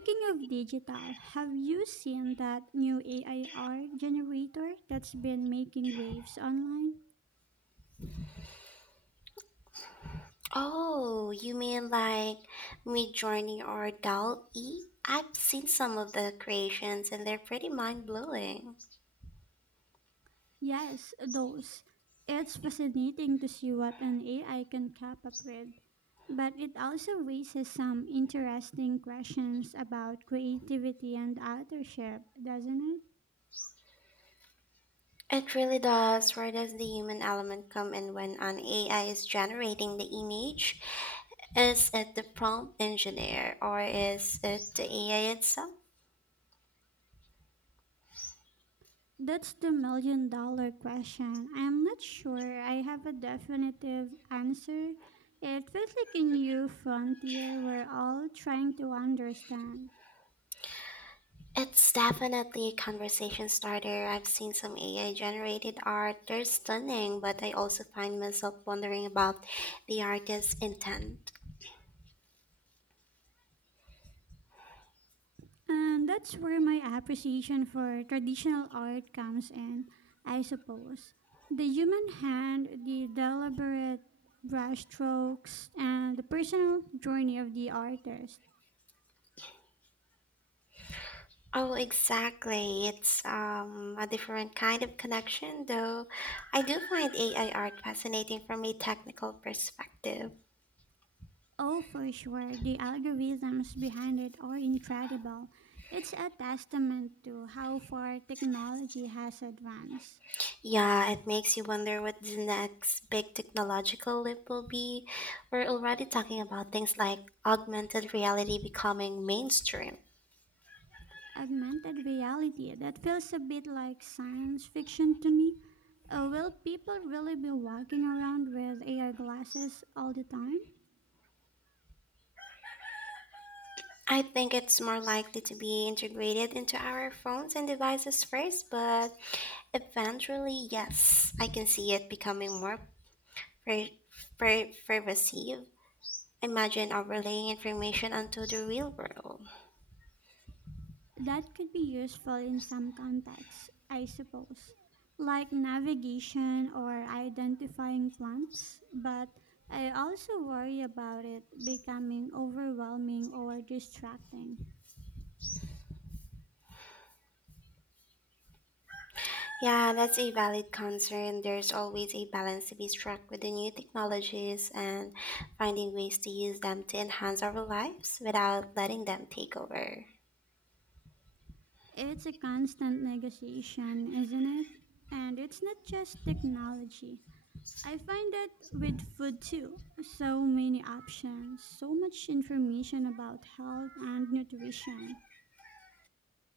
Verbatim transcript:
Speaking of digital, have you seen that new A I art generator that's been making waves online? Oh, you mean like Midjourney or Dall-E? I've seen some of the creations and they're pretty mind-blowing. Yes, those. It's fascinating to see what an A I can cap up with, but it also raises some interesting questions about creativity and authorship, doesn't it? It really does. Where does the human element come in when an A I is generating the image? Is it the prompt engineer or is it the A I itself? That's the million dollar question. I'm not sure I have a definitive answer. It feels like a new frontier we're all trying to understand. It's definitely a conversation starter. I've seen some A I generated art. They're stunning, but I also find myself wondering about the artist's intent. And that's where my appreciation for traditional art comes in, I suppose. The human hand, the deliberate brushstrokes, and the personal journey of the artist. Oh, exactly. It's um, a different kind of connection, though. I do find A I art fascinating from a technical perspective. Oh, for sure, the algorithms behind it are incredible. It's a testament to how far technology has advanced. Yeah, it makes you wonder what the next big technological leap will be. We're already talking about things like augmented reality becoming mainstream. Augmented reality, that feels a bit like science fiction to me. Uh, will people really be walking around with A R glasses all the time? I think it's more likely to be integrated into our phones and devices first, but eventually, yes, I can see it becoming more per- per- pervasive. Imagine overlaying information onto the real world. That could be useful in some contexts, I suppose, like navigation or identifying plants, but I also worry about it becoming overwhelming or distracting. Yeah, that's a valid concern. There's always a balance to be struck with the new technologies and finding ways to use them to enhance our lives without letting them take over. It's a constant negotiation, isn't it? And it's not just technology. I find that with food too. So many options, so much information about health and nutrition.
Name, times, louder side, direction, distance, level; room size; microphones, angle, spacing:
voice 1, 0.0-6.9 20.6-21.8 22.3-25.7 26.3-33.0 49.2-54.9 55.4-59.9 75.7-79.8 80.2-81.1 81.5-84.0 84.4-88.4 101.6-105.5 105.9-110.1 121.3-125.7 126.1-130.7 151.2-154.7 155.2-159.3 159.7-164.6 181.9-184.6 185.1-187.2 187.8-195.2, right 5 dB, 75° right, 0.4 m, -35 dB
voice 2, 0.9-1.3 3.4-3.7 5.8-6.1 8.0-8.8 9.7-18.7 20.8-21.0 21.3-21.4 23.9-24.0 25.3-25.4 33.5-33.7 35.3-45.7 48.1-48.3 56.1-56.2 56.4-56.5 57.1-57.8 60.0-60.1 60.5-61.2 61.5-71.2 71.4-71.8 74.5-74.8 89.4-89.6 90.7-91.3 91.5-100.3 101.7-101.9 102.5-102.7 103.7-103.8 105.0-105.2 105.8-106.2 108.4-108.7 109.9-113.2 113.5-117.2 117.4-120.0 120.7-121.9 122.1-122.3 126.2-126.3 127.9-128.3 129.5-129.6 132.4-142.8 143.3-145.7 146.0-149.7 150.7-150.9 151.2-151.4 152.6-152.7 153.3-153.7 154.0-154.1 158.5-158.7 161.6-161.8 165.1-166.2 166.7-167.1 168.9-180.1 183.8-184.7 185.9-186.5 187.6-187.9 188.7-189.1 194.8-195.9, left 1 dB, 10° left, 0.7 m, -34 dB
11.0 x 10.0 x 3.3 m
head